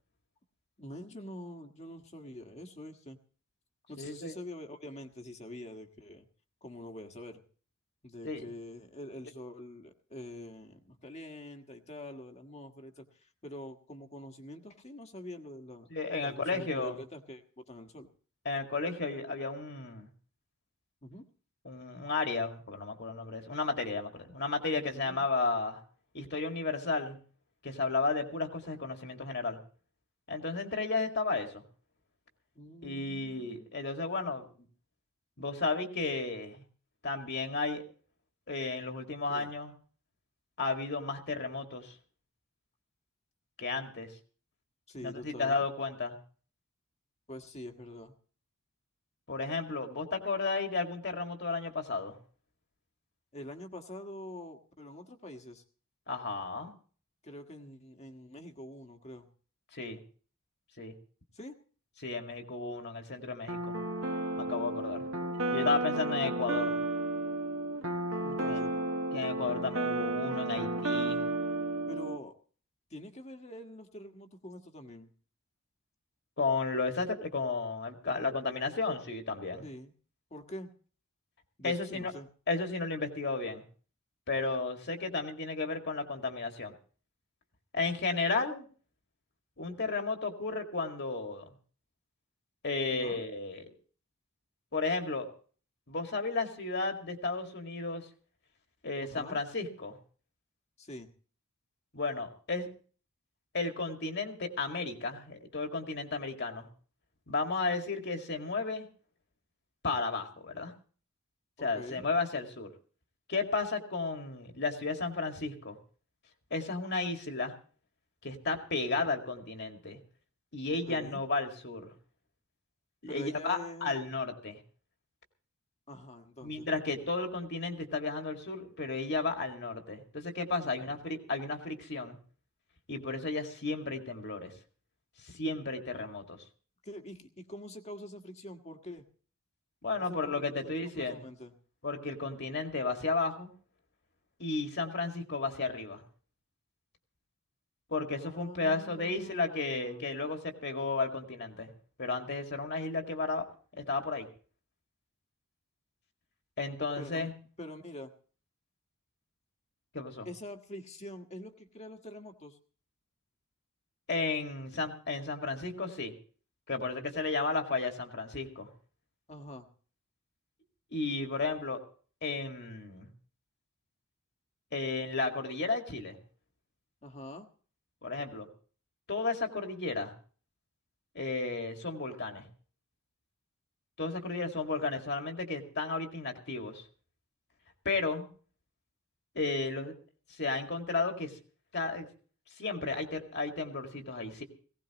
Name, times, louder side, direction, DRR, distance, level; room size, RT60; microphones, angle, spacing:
voice 1, 0.8-3.2 3.9-6.3 6.6-7.4 8.0-15.9 16.2-18.1 21.0-21.3 24.7-25.3 32.5-33.7 39.3-39.5 44.9-45.6 47.3-48.1 53.3-55.6 57.2-59.3 61.3-61.6 68.2-68.7 71.9-72.3 72.9-75.1 79.6-79.9 80.3-80.7 81.6-82.3 92.9-93.2 99.0-99.4 100.8-101.1 111.6-112.0 120.9-121.2 123.1-124.1 125.9-126.7 130.8-131.0 136.8-139.0 140.1-141.5 148.1-150.0 157.0-157.3 157.6-158.1 160.2-162.6 169.3-169.7 177.0-177.5 184.8-184.9, left 1 dB, 30° left, 5 dB, 1.5 m, -45 dB
voice 2, 4.0-4.3 8.2-8.4 15.9-17.0 18.5-20.1 21.6-25.8 26.1-27.2 27.6-29.6 30.3-31.6 32.8-34.5 35.4-36.6 37.0-37.8 38.5-39.7 40.6-42.0 43.6-44.1 45.0-46.2 49.3-52.2 56.1-56.7 59.7-60.0 60.8-60.9 62.0-63.8 64.4-65.1 65.5-66.8 68.5-68.6 69.1-71.2 76.4-79.7 81.6-82.1 82.5-83.6 84.3-86.7 87.7-88.7 89.6-91.5 92.6-93.7 94.7-95.3 95.9-98.1 98.8-100.0 101.9-102.7 103.5-106.7 107.3-108.9 109.8-110.7 111.6-112.7 113.3-115.8 116.5-117.5 118.2-120.0 120.5-121.9 123.0-124.6 126.4-132.2 132.9-134.5 135.2-136.4 139.8-141.2 141.8-143.5 144.4-146.0 147.9-151.7 152.0-153.5 153.7-154.3 156.6-157.3 159.9-160.3 164.1-166.1 166.7-168.7 170.9-171.8 172.2-173.1 174.7-176.2 178.0-178.5 179.1-180.1 181.1-182.5 184.0-186.9 187.8-188.3 189.4-189.9 190.3-191.4 191.7-192.1 192.6-194.4, left 3 dB, 55° left, 4 dB, 2.2 m, -33 dB
sound 1, 63.5-72.2, right 2 dB, 70° right, 1.7 m, -33 dB
18.5 x 17.5 x 3.0 m, 0.41 s
head